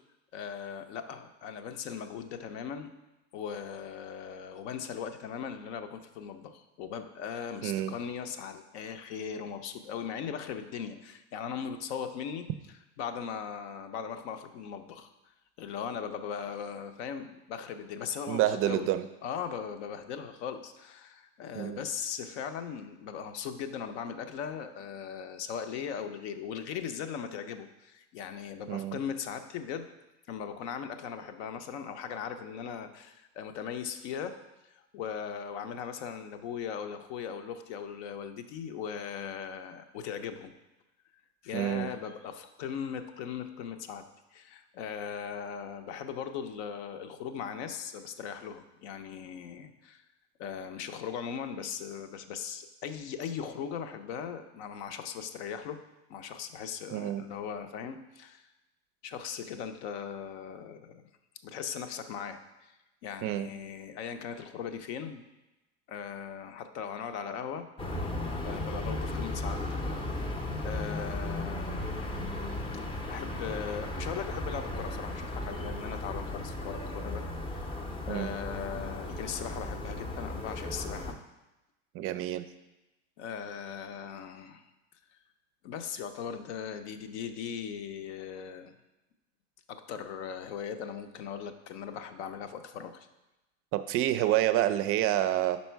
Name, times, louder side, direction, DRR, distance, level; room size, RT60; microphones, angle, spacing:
voice 1, 0.3-2.9 3.3-12.5 13.0-15.1 15.6-18.9 19.2-29.9 30.3-34.4 34.9-40.5 41.4-44.0 44.3-50.0 50.4-55.8 56.1-58.4 59.0-61.0 61.4-62.7 63.0-65.2 65.9-67.7 68.4-69.8 70.6-72.2 73.1-77.2 77.5-81.2 83.2-84.6 85.6-88.7 89.7-93.1, left 7 dB, 70° left, 8 dB, 0.7 m, -39 dB
voice 2, 7.6-7.9 18.3-19.1 21.5-21.8 28.7-29.0 41.5-41.9 56.9-57.2 63.2-63.5 78.1-78.4 81.9-82.5 93.7-95.6, right 13 dB, 40° right, 11 dB, 0.4 m, -28 dB
sound 1, 67.8-81.1, left 1 dB, 15° left, 0.5 m, -36 dB
5.4 x 4.2 x 4.5 m, 0.99 s
supercardioid pair, 120°, 35 cm